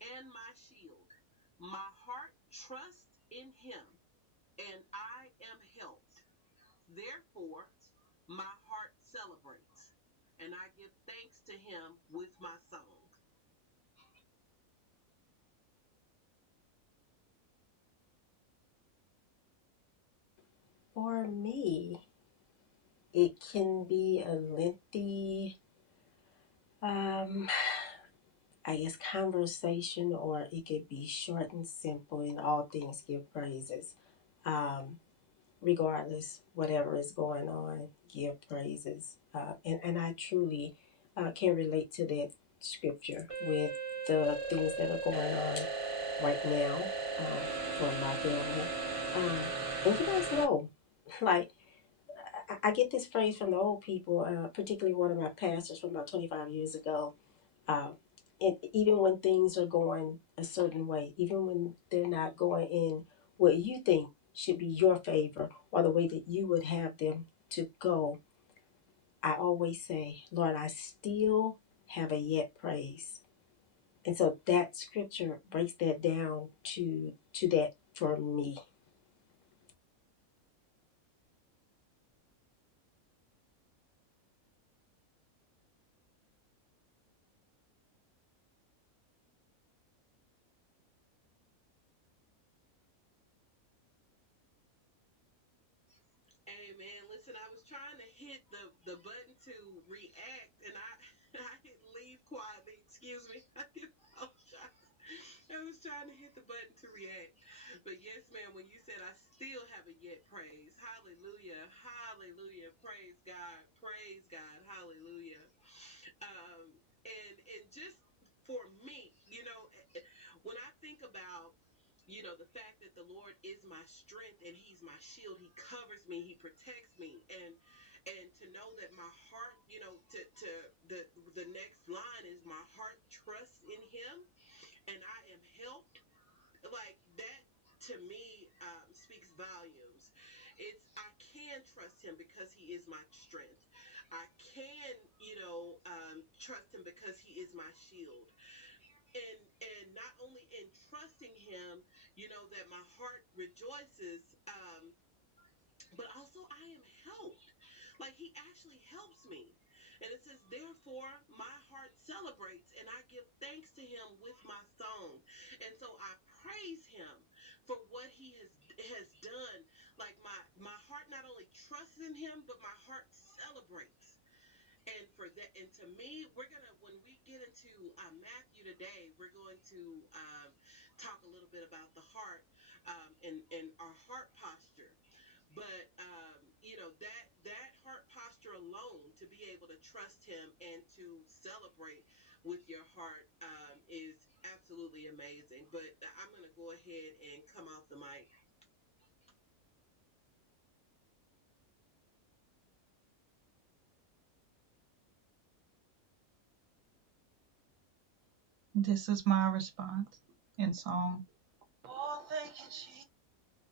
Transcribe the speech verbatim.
and my shield. My heart trusts in him, and I am helped. Therefore, my heart celebrates, and I give thanks to him with my song. For me, it can be a lengthy, um, I guess, conversation, or it could be short and simple, and all things give praises. Um, regardless, whatever is going on, give praises. Uh, and, and I truly uh, can relate to that scripture with the things that are going on right now uh, for my family. Um, and you guys know, like, I, I get this phrase from the old people, uh, particularly one of my pastors from about twenty-five years ago. Uh, and even when things are going a certain way, even when they're not going in what you think should be your favor or the way that you would have them to go, I always say, Lord, I still have a yet praise. And so that scripture breaks that down to, to that for me. Man, listen, I was trying to hit the, the button to react, and I I hit leave quietly. Excuse me. I apologize. I was trying to hit the button to react. But yes, ma'am, when you said I still have a yet praise. Hallelujah. Hallelujah. Praise God. Praise God. Hallelujah. Um, and, and just for me, you know, when I think about, you know, the fact that the Lord is my strength and he's my shield, he covers me, he protects me, and and to know that my heart, you know, to, to the the next line is my heart trusts in him and I am helped. Like that to me um, speaks volumes. It's I can trust him because he is my strength. I can, you know, um, trust him because he is my shield. And and not only in trusting him, you know, that my heart rejoices, um, but also I am helped. Like he actually helps me. And it says, therefore, my heart celebrates, and I give thanks to him with my song. And so I praise him for what he has has done. Like my, my heart not only trusts in him, but my heart celebrates. And for that, and to me, we're gonna when we get into uh, Matthew today, we're going to um, talk a little bit about the heart um, and and our heart posture. But um, you know that that heart posture alone, to be able to trust him and to celebrate with your heart, um, is absolutely amazing. But I'm gonna go ahead and come off the mic. This is my response in song. Oh, thank you, Jesus.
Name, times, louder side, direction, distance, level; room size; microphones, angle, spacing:
voice 1, 0.0-3.0 3.3-4.0 4.6-6.3 6.6-7.9 8.3-9.9 10.4-13.1 14.0-14.2 95.9-96.0 96.5-118.1 118.4-121.5 121.8-154.2 154.5-154.9 155.4-155.5 155.8-198.4 199.0-199.1, equal, 5° left, 0.7 m, -50 dB
voice 2, 21.0-22.0 23.1-25.6 26.8-28.1 28.6-33.8 34.4-35.0 35.6-39.0 39.3-40.7 41.2-42.3 42.6-43.7 44.0-45.7 46.2-46.9 47.2-47.5 47.8-48.7 49.1-49.5 49.8-50.7 51.1-51.5 52.1-57.1 57.7-57.9 58.4-63.0 63.4-64.1 64.3-67.2 67.5-68.2 69.2-71.6 71.9-73.1 74.0-77.7 78.0-78.6, left 8 dB, 70° left, 0.9 m, -32 dB
sound 1, 43.3-50.5, right 4 dB, 35° right, 0.5 m, -36 dB
voice 3, 208.7-210.1 210.6-211.2 211.8-213.0, right 8 dB, 70° right, 1.0 m, -33 dB
2.5 x 2.4 x 2.4 m
omnidirectional pair, 1.5 m